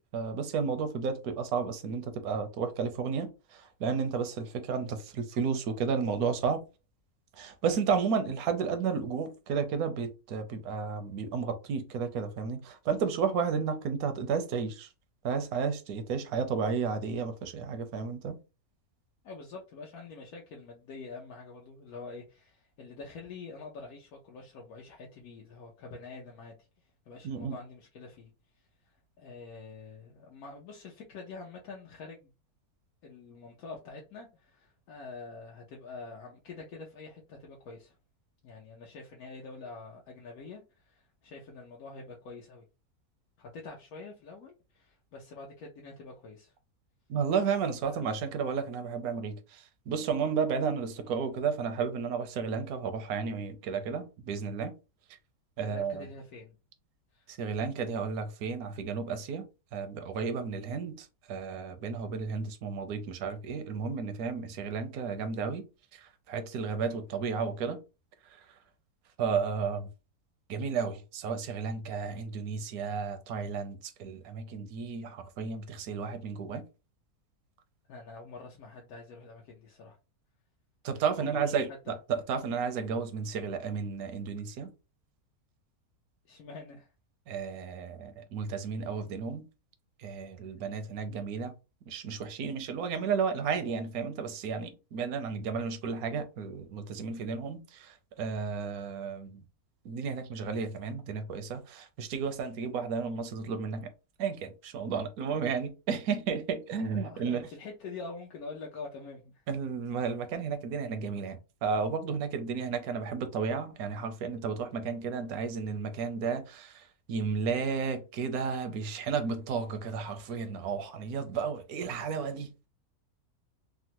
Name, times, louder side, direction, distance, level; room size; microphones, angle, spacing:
voice 1, 0.1-3.3 3.8-6.6 7.4-14.9 15.2-18.3 27.2-27.5 47.1-54.7 55.6-56.0 57.4-59.4 59.7-60.9 61.3-65.6 66.3-67.8 69.2-69.9 70.5-76.6 80.8-84.7 87.3-89.4 90.0-91.5 91.9-99.4 99.8-103.9 104.2-107.4 109.5-116.7 117.1-122.7, right 5 dB, 80° right, 1.1 m, -32 dB
voice 2, 19.2-32.3 33.0-38.0 38.4-42.6 43.4-46.5 47.8-48.0 55.6-56.6 57.1-57.3 77.9-80.0 81.2-81.9 86.2-86.9 107.0-109.5, left 4 dB, 80° left, 1.1 m, -46 dB
3.5 x 2.1 x 2.8 m
omnidirectional pair, 1.6 m